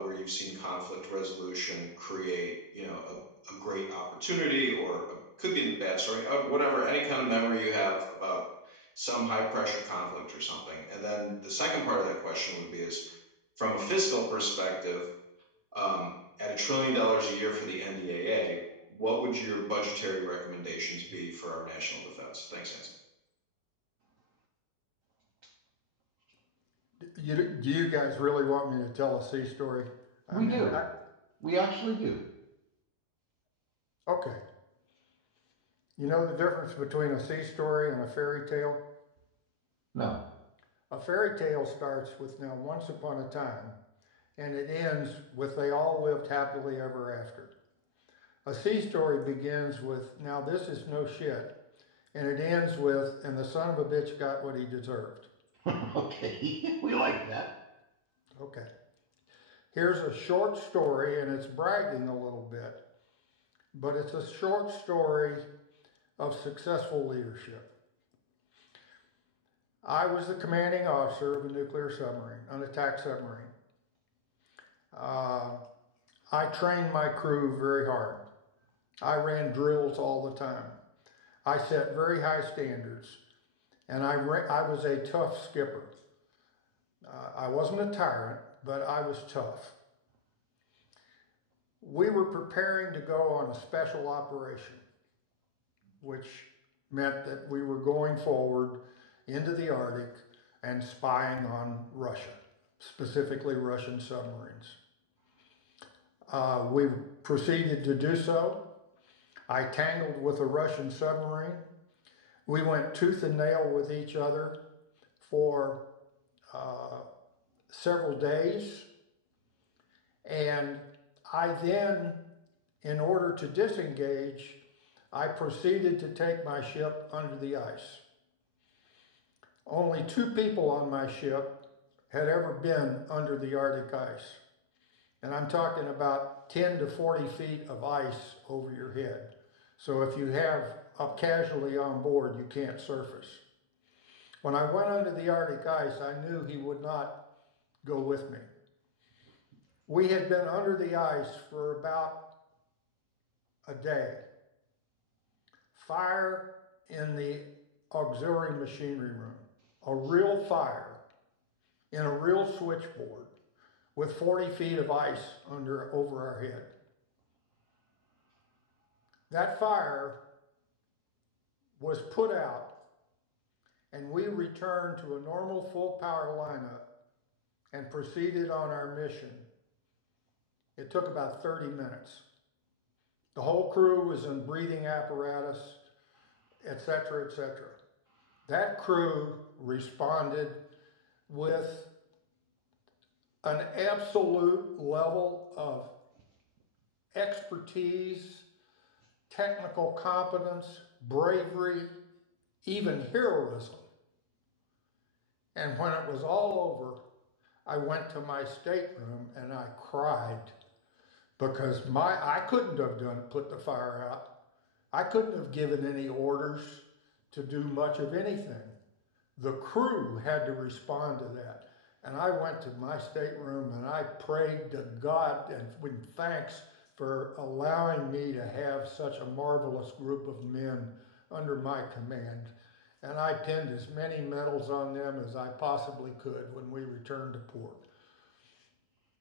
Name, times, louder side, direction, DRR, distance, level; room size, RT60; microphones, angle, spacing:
voice 1, 0.0-3.2 3.4-8.4 8.7-13.2 13.6-15.1 15.7-16.1 16.4-18.6 18.9-22.9, right 1 dB, 30° right, -5 dB, 2.3 m, -32 dB
voice 2, 27.1-29.9 30.3-30.8 34.1-34.4 36.0-38.8 40.9-43.7 44.4-47.5 48.5-51.5 52.1-55.1 58.3-58.7 59.5-62.7 63.7-65.4 66.2-67.6 69.8-73.5 74.9-75.6 76.3-78.2 79.0-80.7 81.4-83.2 83.9-85.9 87.0-89.7 91.8-94.8 96.0-96.5 96.9-98.8 99.3-100.1 100.6-102.4 102.8-104.8 106.3-108.6 109.5-111.6 112.5-114.6 115.3-115.8 116.5-117.1 117.7-118.8 120.2-120.8 121.2-122.1 122.8-124.5 125.1-128.0 129.7-131.5 132.1-134.4 135.2-139.2 139.8-143.4 144.1-147.1 147.8-148.4 149.9-152.1 153.7-154.2 155.9-156.4 156.9-157.4 157.9-159.4 159.8-161.0 161.9-163.3 164.0-166.6 169.3-170.2 171.8-172.6 173.9-176.8 177.7-179.4 180.8-182.2 183.4-185.7 186.6-187.7 188.5-190.5 191.3-191.8 193.4-195.9 197.1-198.4 199.3-201.9 202.6-203.8 205.6-206.9 207.7-210.4 211.4-214.2 214.9-216.8 217.3-218.7 219.4-221.6 222.0-226.6 227.0-230.9 231.3-232.5 233.0-237.7, left 7 dB, 70° left, 5 dB, 1.2 m, -32 dB
voice 3, 30.3-30.8 31.4-32.2 39.9-40.2 55.6-57.5, right 3 dB, 60° right, 1 dB, 0.9 m, -31 dB
7.0 x 6.6 x 3.0 m, 0.86 s
omnidirectional pair, 1.8 m